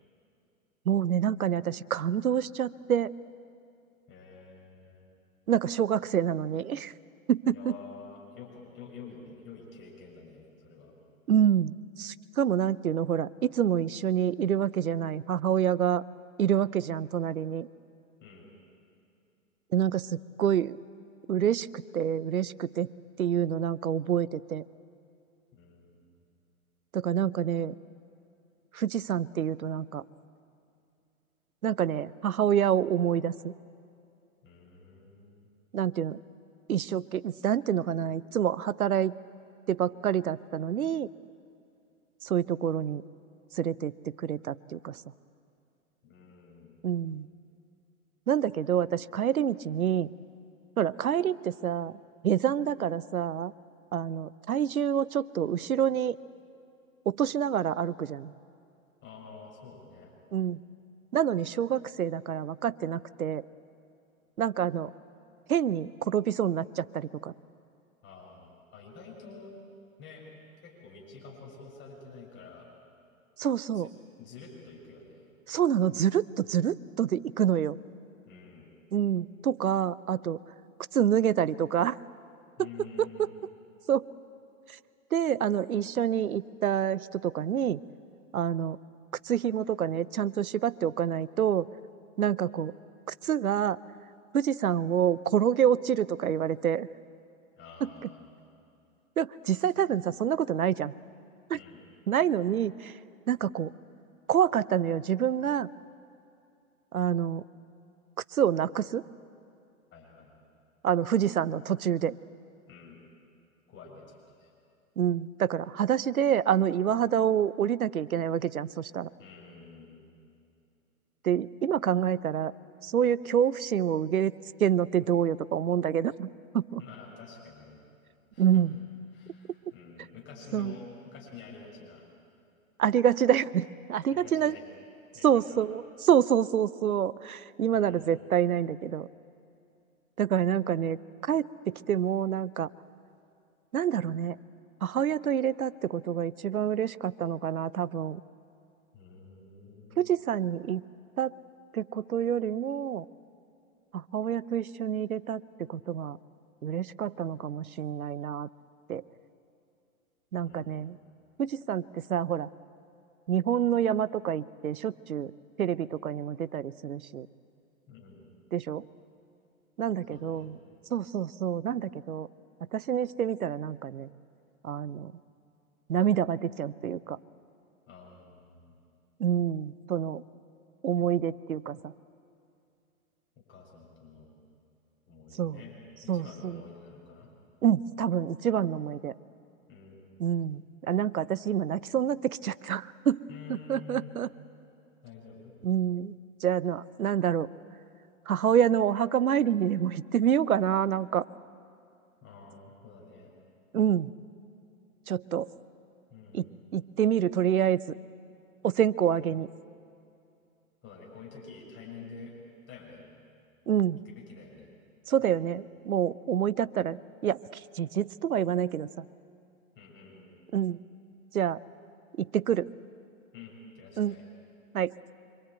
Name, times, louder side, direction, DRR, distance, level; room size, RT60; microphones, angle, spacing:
voice 1, 0.9-3.1 5.5-6.9 7.3-7.6 11.3-11.7 12.0-16.0 16.4-17.7 19.7-20.8 21.3-21.7 21.9-22.9 23.2-24.6 26.9-27.7 28.7-30.0 31.6-33.5 35.7-36.2 36.7-39.1 39.7-41.1 42.2-43.0 43.5-43.9 44.2-45.0 46.8-47.3 48.3-50.1 50.8-52.0 52.2-53.5 53.9-56.1 57.1-58.3 60.3-60.6 61.1-63.4 64.4-64.9 65.5-67.3 73.4-73.9 75.5-77.8 78.9-80.4 80.9-82.0 83.2-83.3 83.9-84.1 85.1-87.8 88.3-88.8 89.2-91.7 92.2-92.7 93.2-93.8 94.3-96.9 97.8-97.9 99.2-100.9 101.5-101.6 102.1-102.9 103.3-103.7 104.3-105.7 106.9-107.4 108.3-109.0 110.8-112.2 115.0-119.1 121.2-122.5 122.8-124.3 124.6-126.3 126.5-126.8 128.4-128.8 130.5-130.7 132.8-134.6 135.2-139.1 140.2-141.0 141.3-142.7 143.7-144.4 144.8-148.2 150.0-150.8 151.2-151.3 151.7-153.0 153.9-155.4 155.7-156.2 156.6-158.5 158.9-159.0 160.3-161.0 161.4-162.5 163.3-165.3 165.6-167.3 168.5-168.8 169.8-170.6 170.9-172.3 172.7-174.1 174.6-175.1 175.9-177.2 179.2-180.2 180.8-181.9 185.4-185.6 186.1-186.6 187.6-189.1 190.2-193.2 193.5-194.3 195.6-196.1 196.4-197.5 198.3-201.2 203.7-204.1 205.1-205.5 206.3-207.8 208.6-209.5 213.7-214.0 215.1-219.0 220.5-220.8 221.3-221.6 222.2-222.7 224.0-224.2 224.7-224.9, right 9 dB, 85° right, 18 dB, 0.8 m, -27 dB
voice 2, 4.1-5.1 7.5-10.9 18.2-18.5 25.5-26.0 34.4-35.5 46.0-46.8 59.0-60.1 68.0-69.5 70.0-70.2 70.6-72.7 73.7-73.9 74.2-75.2 78.3-78.7 82.6-83.3 97.6-98.3 99.5-99.7 101.5-101.8 109.9-110.3 112.7-113.0 113.7-114.5 119.2-120.0 126.8-127.8 128.3-128.6 129.1-132.0 134.1-134.6 135.1-135.6 137.7-138.1 148.9-150.0 160.4-160.8 167.9-168.3 170.1-170.5 177.9-178.8 183.5-184.3 185.1-185.8 186.0-187.3 189.7-190.1 193.3-194.2 195.0-195.5 202.2-203.3 206.1-206.5 210.8-212.3 212.7-213.0 214.1-214.7 215.2-215.4 219.8-220.4 223.3-224.2, left 5 dB, 25° left, -1 dB, 6.8 m, -48 dB
25.5 x 25.5 x 9.1 m, 2.6 s
hypercardioid pair, 120°, 42 cm